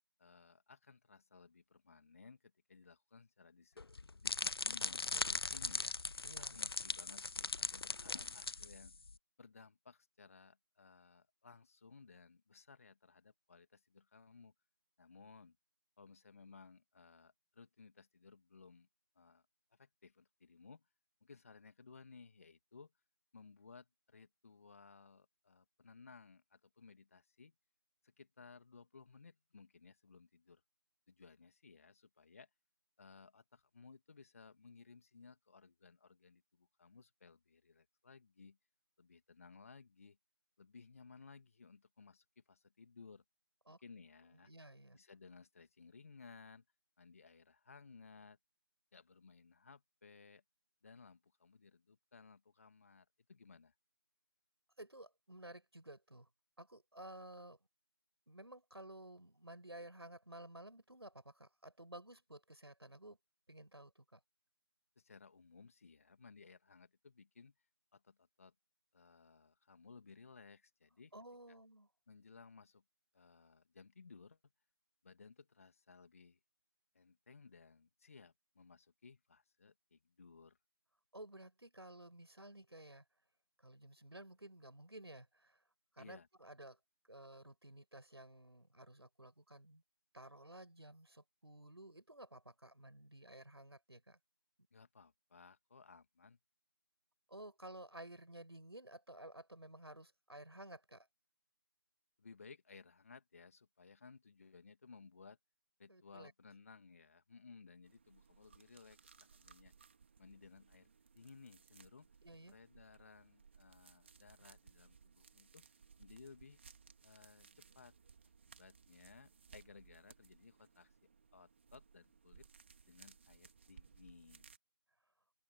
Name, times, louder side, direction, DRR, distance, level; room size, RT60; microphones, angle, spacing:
voice 1, 0.2-3.9 4.2-5.9 6.4-9.0 9.4-14.5 15.0-15.6 16.0-18.9 19.2-19.4 19.7-20.9 21.2-22.9 23.3-27.5 28.0-30.6 31.1-32.5 33.0-38.6 39.0-40.2 40.6-43.2 43.7-44.5 44.9-46.6 47.0-48.4 48.9-50.4 50.8-53.7 65.0-67.5 67.9-68.5 68.9-71.1 71.5-71.6 72.1-72.8 73.1-74.4 75.0-76.4 76.9-80.6 86.0-86.3 94.7-96.4 102.2-105.4 105.8-109.7 110.2-110.9 111.1-112.1 112.5-115.7 116.0-116.6 117.0-117.9 118.5-122.5 122.9-124.5, left 4 dB, 35° left, 2.3 m, -59 dB
sound 1, 3.8-9.1, left 3 dB, 70° left, 0.5 m, -40 dB
voice 2, 6.2-6.6 43.7-43.8 44.4-45.0 54.8-56.3 56.6-57.6 58.3-63.2 63.5-64.2 71.1-71.9 81.1-83.0 83.6-85.6 85.9-86.8 87.1-89.8 90.1-94.2 97.3-101.1 105.9-106.3 112.2-112.6, right 1 dB, 90° right, 5.8 m, -54 dB
sound 2, 107.8-124.6, right 6 dB, 30° right, 2.2 m, -63 dB
open air
figure-of-eight pair, 165°, 13 cm